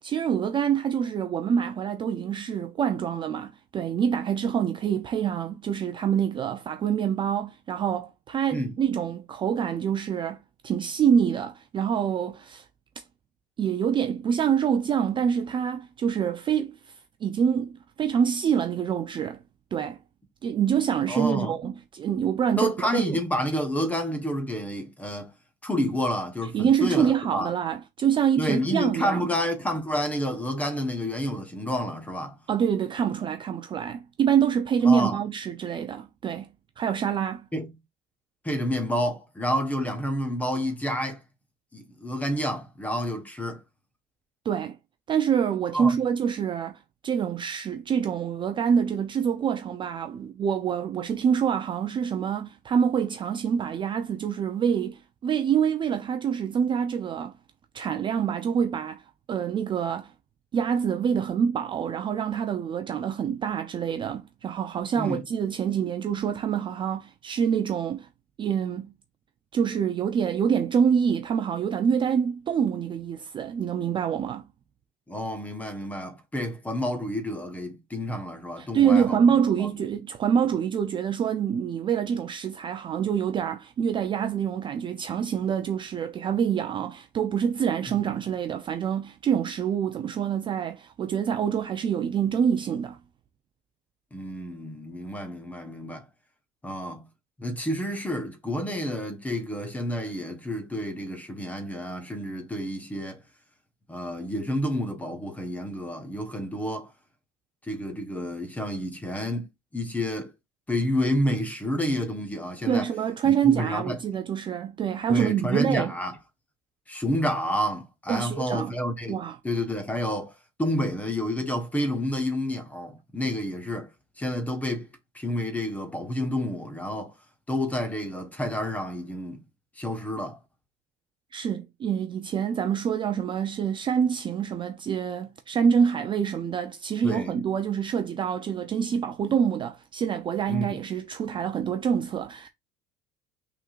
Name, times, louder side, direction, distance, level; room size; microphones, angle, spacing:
voice 1, 0.0-12.7 13.0-13.1 13.6-19.4 19.7-20.0 20.4-23.2 26.5-29.3 32.5-36.5 36.8-37.5 44.5-44.8 45.1-57.3 57.7-60.1 60.5-68.1 68.4-68.9 69.5-74.5 78.6-93.0 112.7-115.9 118.1-118.7 119.1-119.4 131.3-142.5, right 8 dB, 25° right, 0.4 m, -26 dB
voice 2, 21.1-21.6 22.6-25.3 25.6-27.5 28.4-32.4 34.8-35.2 37.5-37.7 38.4-41.2 41.7-43.6 45.7-45.9 65.0-65.2 75.1-79.3 79.6-79.7 87.9-88.0 94.1-96.0 96.6-97.1 97.4-103.2 103.9-106.9 107.7-110.3 110.7-112.9 113.2-114.0 115.1-116.2 116.9-120.3 120.6-123.9 124.2-124.9 125.1-127.1 127.5-129.4 129.8-130.4 137.0-137.4 140.5-140.8, equal, 10° left, 1.1 m, -29 dB
5.9 x 3.6 x 2.4 m
cardioid pair, 160°, 19 cm